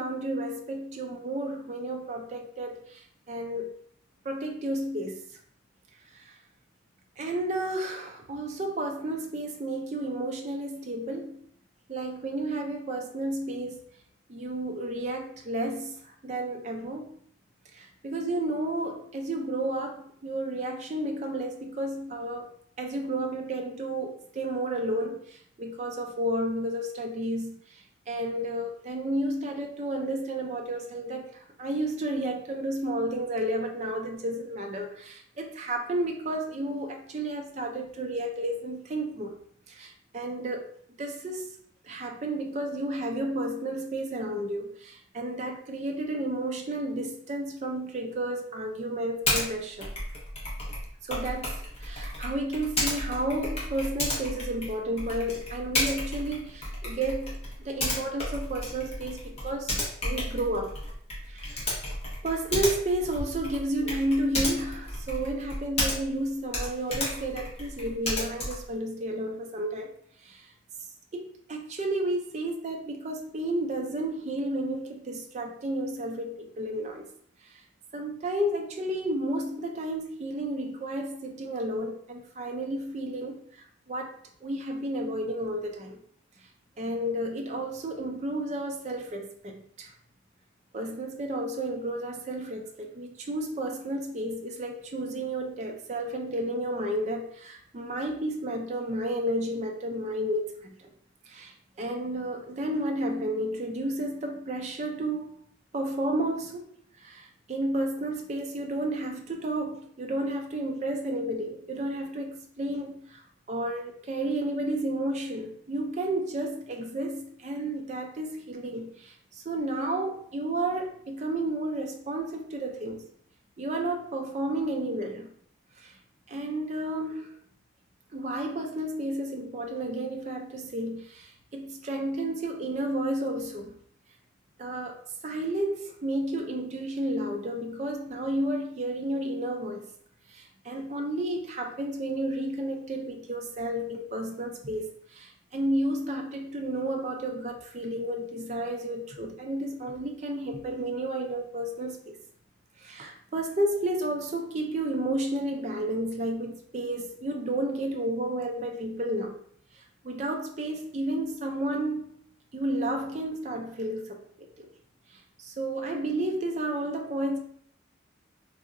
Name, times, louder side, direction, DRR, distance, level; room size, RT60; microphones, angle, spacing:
voice 1, 0.0-3.7 4.2-5.2 6.1-6.4 7.2-11.4 11.9-13.8 14.3-17.2 17.7-22.5 22.8-39.3 39.7-40.7 41.0-41.5 41.8-49.9 51.0-60.8 61.3-61.7 62.2-69.9 70.2-70.5 71.1-77.1 77.5-77.6 77.9-86.0 86.8-89.9 90.7-100.9 101.3-105.4 105.7-106.7 107.0-123.1 123.6-125.3 125.8-126.0 126.3-127.3 128.1-133.8 134.6-139.9 140.3-152.2 152.8-159.3 159.7-162.2 162.5-164.7 165.1-167.4, right 1 dB, 35° right, 2 dB, 0.4 m, -32 dB
Typing, 49.2-49.5 49.8-66.2 66.5-68.7, left 1 dB, 30° left, 0.7 m, -33 dB
3.5 x 2.0 x 2.5 m, 0.62 s
head